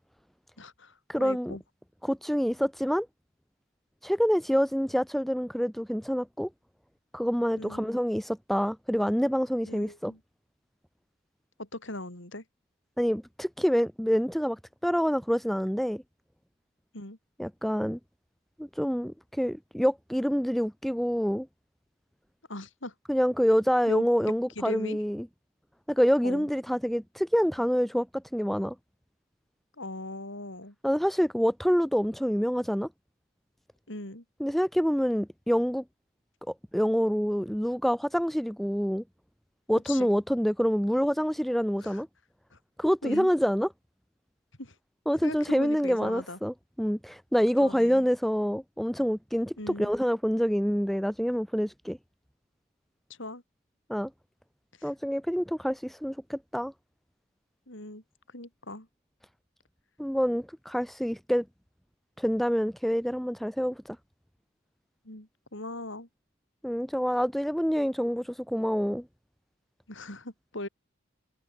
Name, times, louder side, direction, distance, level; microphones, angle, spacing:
voice 1, 0.6-1.6 7.6-7.9 9.7-10.2 11.6-12.4 16.9-17.2 22.5-22.9 23.9-24.1 24.6-25.0 26.2-26.5 29.8-30.8 33.9-34.2 39.8-40.1 41.8-42.0 42.5-42.6 43.0-43.3 44.6-44.8 45.2-46.4 47.6-48.1 49.6-49.9 53.1-53.4 54.8-54.9 57.7-58.9 65.0-66.1 69.9-70.7, left 1 dB, 60° left, 5.3 m, -39 dB
voice 2, 1.1-1.6 2.0-3.1 4.0-6.5 7.1-10.1 13.0-16.0 17.4-18.0 18.6-21.5 23.1-25.3 25.9-28.8 30.8-32.9 34.4-35.8 36.5-39.0 39.7-42.1 42.8-43.7 45.1-49.5 49.8-52.0 53.9-54.1 54.8-56.7 60.0-61.4 62.2-64.0 66.6-69.1, equal, ahead, 0.5 m, -27 dB
head